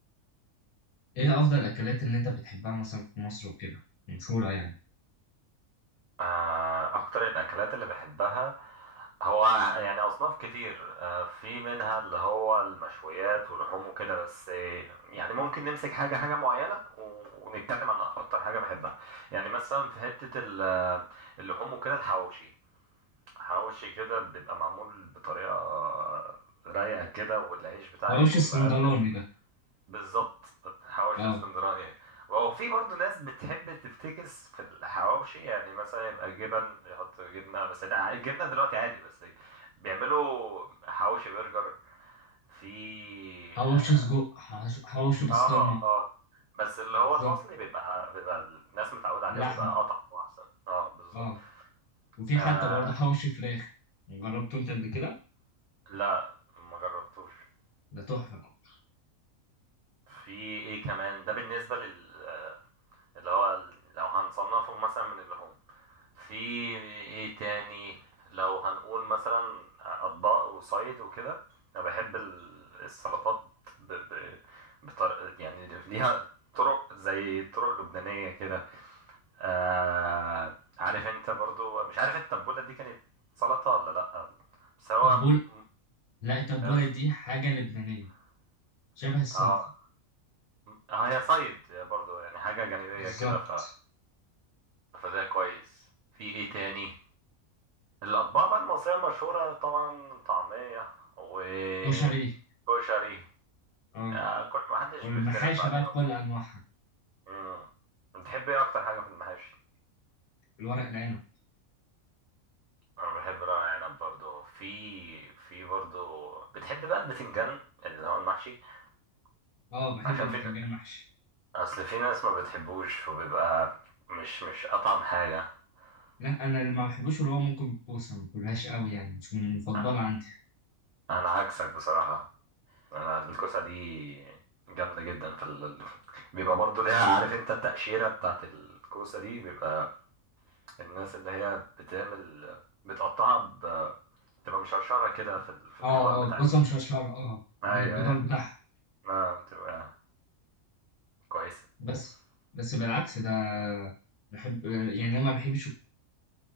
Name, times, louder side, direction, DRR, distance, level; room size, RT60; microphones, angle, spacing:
voice 1, 1.1-3.8 4.1-4.7 28.1-29.2 31.2-31.4 43.5-45.8 47.2-47.3 49.3-49.7 51.1-51.4 52.2-53.7 54.1-55.1 57.9-58.7 85.0-85.4 86.2-88.1 89.0-89.5 93.0-93.7 101.8-102.3 103.9-104.2 105.0-106.6 110.6-111.2 119.7-121.0 126.2-130.4 145.8-147.4 147.6-148.5 151.8-152.1 152.5-153.9 154.3-155.8, right 1 dB, 75° left, 0 dB, 1.2 m, -29 dB
voice 2, 6.2-22.5 23.4-26.4 26.6-28.3 28.5-28.7 29.9-30.3 30.6-43.8 45.3-46.0 46.5-51.5 52.3-52.9 55.9-57.4 60.1-62.6 63.2-65.8 66.2-68.0 68.3-71.4 71.7-73.4 73.9-76.2 76.5-80.5 80.8-82.9 83.4-84.3 84.8-85.2 86.6-86.8 89.3-89.7 90.9-93.6 94.9-95.8 96.2-96.9 98.0-102.1 102.7-103.2 104.1-105.9 107.3-107.7 108.1-109.5 113.0-118.8 120.0-120.5 121.5-123.7 124.1-125.5 125.8-126.1 129.7-129.8 131.1-132.3 132.9-134.4 134.7-139.9 140.8-141.6 141.9-142.6 142.8-143.9 144.4-146.4 147.6-148.1 149.0-149.9 151.3-151.6, right 4 dB, 70° right, 2 dB, 0.9 m, -32 dB
2.4 x 2.2 x 3.6 m, 0.36 s
omnidirectional pair, 1.5 m